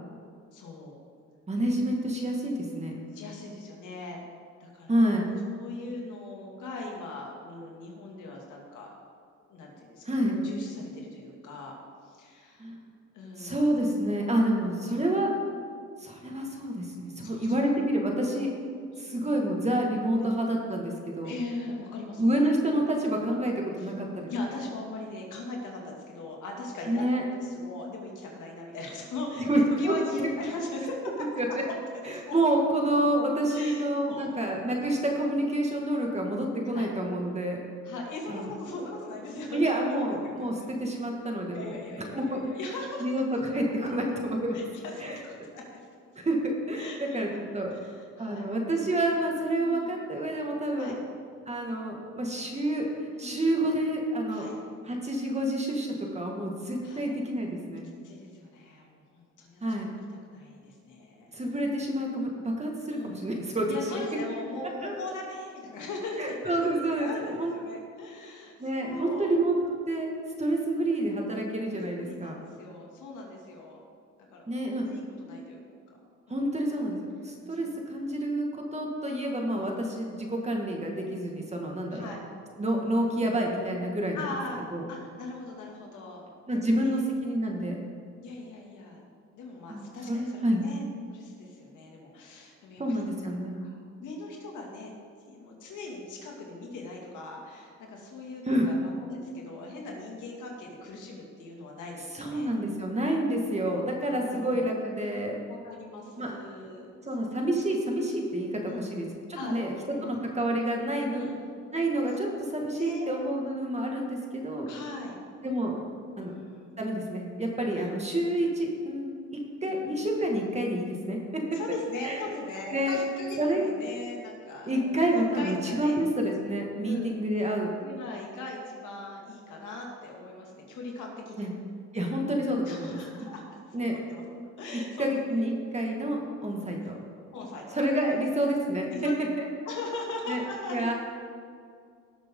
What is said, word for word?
マネジメントしやすいですね。しやすいですよね。だから、はい。そういうのが今、うん、日本ではなんか、なんていうんですか、はい。重視されてるというか。うん。そうですね。あ、でもそれはそれはそうですね。そう言わそうそう。れてみれば、私、すごいもうザ・リモート派だったんですけど、ええ、分かります。上の人の立場考えたことなかったでいや、すね。私もあんまりね、考えてなかったんですけど、あ、確かになとね。思いつつも、でも生きたくないなみたいな、そのでも首をひねるみたいな感じです。そうですよね。ほんとにそう。もうこの私のなんそう。か、なくしたコミュニケーション能力は戻ってこなはい。いと思うので、はい、え、そんなそんあのなそんなことないですよ。いや、もうもう捨ててしまったので、もう、いやいやいやいもうやいやいや。二度と帰ってこないと思います。いや、そんなことないです。だからちょっと、あの、はい。私は、ま、それを分かった上でも多分、はい。あの、ま、週うん。週ごで、あの、はい。はちじごじ出社とかはもう絶はい。対できないですね。きついですよね。もうほんとに私はい。もやりたくないですね。潰れてしまうかも爆発するかもしれないです、いや、そう私。ですね、もうもうもうもうダメみたいなそうですそうです。感じでほんすよね。ね、ほんとリそう。モートってストレスフリーで働けるじゃないですか。そうなんですよ。そうなんですよ。だからほんね、まとにいいことないというか。ほんとにそうなんですよ。ストレス感じることといえば、ま、私、自己管理ができずに、その、なんだろはい。う、の納期やばいみたいなぐらいなんですけあど。あ、あ、なるほどなるほど。ま、自分の責任なんで。いやいやいや、でも、ま、うん、そ確かにそれれはい。はね、ストレスですよね。でもでもやっそうなんぱりなんかですよね。上の人がね、ちもう常に近くで見てないとか、なんかそういうなんか、わかんないですけど、変な人間関係で苦しむっていうのはないですよそうなね。んですよ。ないんですよ。だからすごい楽で、分かりまま、す。その寂しい寂しいって言い方おうん。かしいです。ちょっとあ、ね、人との関わりがないぶうん。ないのがちょっと寂しいっね。て思う部分もあるんですけど、はい。でも、あの、うん。ダメですね。やっぱりあの、週いち、うん、いっかい、にしゅうかんにいっかいでいいですね。そうですねそうですね。ね、いっかげつそれでね、なんかいっかいが多分いっかいとかね。一番ベストですね。ミーティングで会う。ぐらいが一番いいかなって思いますね、距離感的に。ね、いやほんとにそうだと思います。いそうね、でもそう。いっかげつにいっかいのオンサイト。オンサイト。それが理想ですね。理想ですね。ね、いや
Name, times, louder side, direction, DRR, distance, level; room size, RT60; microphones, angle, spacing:
voice 1, 0.5-1.0 3.1-4.2 4.6-5.1 5.4-8.9 9.5-11.7 12.0-12.7 13.1-13.6 14.9-15.1 17.2-17.5 18.4-18.5 18.9-19.3 21.2-22.3 23.8-23.9 24.3-29.5 29.7-31.2 31.6-32.4 33.5-34.9 36.7-36.9 37.8-40.7 41.5-43.0 43.8-44.2 44.5-44.6 45.0-45.8 46.7-47.2 47.7-48.4 49.6-50.0 50.8-51.0 53.1-53.5 54.3-54.6 56.8-57.1 58.0-59.8 60.3-61.4 62.9-63.1 63.7-69.4 71.7-73.8 74.2-75.8 77.6-77.7 79.6-79.9 81.9-82.2 84.1-84.6 84.9-86.2 86.5-86.9 88.2-89.0 89.3-94.9 95.3-102.5 103.8-104.7 105.5-106.9 108.6-108.9 109.3-110.1 111.1-111.4 112.3-112.4 112.7-113.1 114.7-115.1 116.2-116.8 117.8-117.9 119.6-120.0 121.5-126.0 126.8-127.1 127.8-131.5 132.7-133.4 133.8-134.3 134.6-135.4 136.9-137.8 138.1-138.2 138.9-139.2 139.7-140.9, left 2 dB, 80° left, -1 dB, 2.4 m, -40 dB
voice 2, 1.5-3.0 4.9-5.3 10.0-10.3 12.6-12.8 13.4-15.3 16.0-18.5 19.0-21.3 22.2-24.3 26.9-27.2 29.3-29.9 30.2-30.3 31.4-31.5 32.0-37.6 38.3-38.5 39.5-41.7 42.1-42.5 43.0-44.6 45.0-45.2 46.2-47.3 47.5-47.8 48.2-50.9 51.5-52.9 53.2-54.5 54.9-57.9 59.6-59.9 61.3-64.0 64.8-64.9 66.2-67.5 68.6-70.1 70.4-72.4 74.5-74.9 76.3-82.1 82.6-84.3 84.7-84.8 86.5-87.8 89.7-90.6 92.8-93.6 98.4-98.7 102.1-105.4 106.2-106.4 107.1-109.7 110.0-111.3 111.7-114.7 115.4-115.8 116.2-116.3 116.8-121.2 122.0-122.2 122.7-123.0 123.4-123.6 124.7-127.7 131.3-131.5 131.9-133.0 133.7-134.0 134.7-137.0 137.7-138.9 139.4-139.5 140.3-140.4 140.7-140.9, right 1 dB, 20° right, 0 dB, 2.0 m, -28 dB
18.0 x 6.7 x 3.8 m, 2.2 s
cardioid pair, 90°, 30 cm